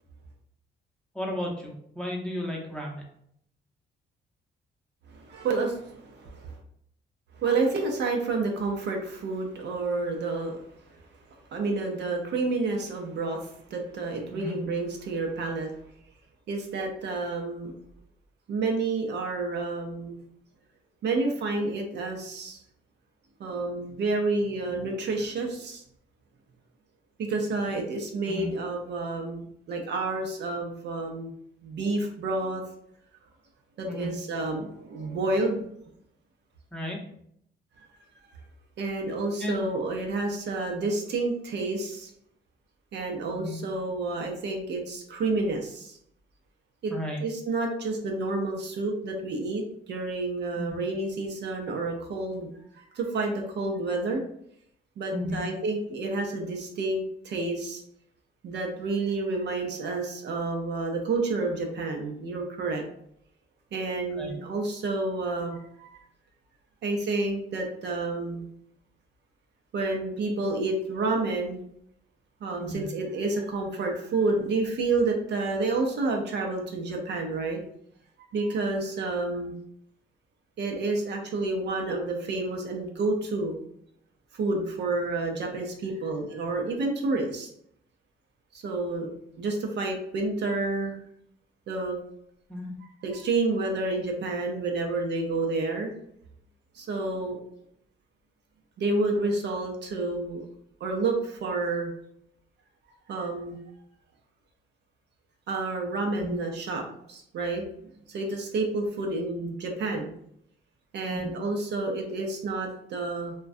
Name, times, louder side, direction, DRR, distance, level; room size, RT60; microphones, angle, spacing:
voice 1, 1.1-3.0 14.3-14.6 28.3-28.5 33.9-34.1 36.7-37.0 39.4-39.7 43.3-43.6 46.9-47.2 50.6-50.8 55.1-55.4 64.2-64.3 72.6-72.9 92.5-92.7 106.2-106.3 111.0-111.3, left 1 dB, 5° left, -3 dB, 0.7 m, -34 dB
voice 2, 5.1-6.6 7.3-11.0 11.5-15.7 16.5-17.7 18.5-20.2 21.0-22.6 23.4-25.8 27.2-31.3 31.6-32.6 33.8-35.7 37.8-37.9 38.8-42.1 42.9-46.0 46.8-46.9 47.2-52.5 52.7-54.2 55.0-57.8 58.4-62.8 63.7-66.0 66.8-68.5 69.7-71.6 72.4-77.6 78.3-79.6 80.6-83.6 84.3-87.5 88.5-91.0 91.7-92.0 93.0-95.9 96.7-97.4 98.8-100.4 100.8-101.9 103.1-103.6 105.5-107.6 108.1-110.1 110.9-113.3, right 3 dB, 60° right, 2 dB, 0.5 m, -29 dB
2.3 x 2.1 x 2.5 m, 0.70 s
cardioid pair, 90°, 20 cm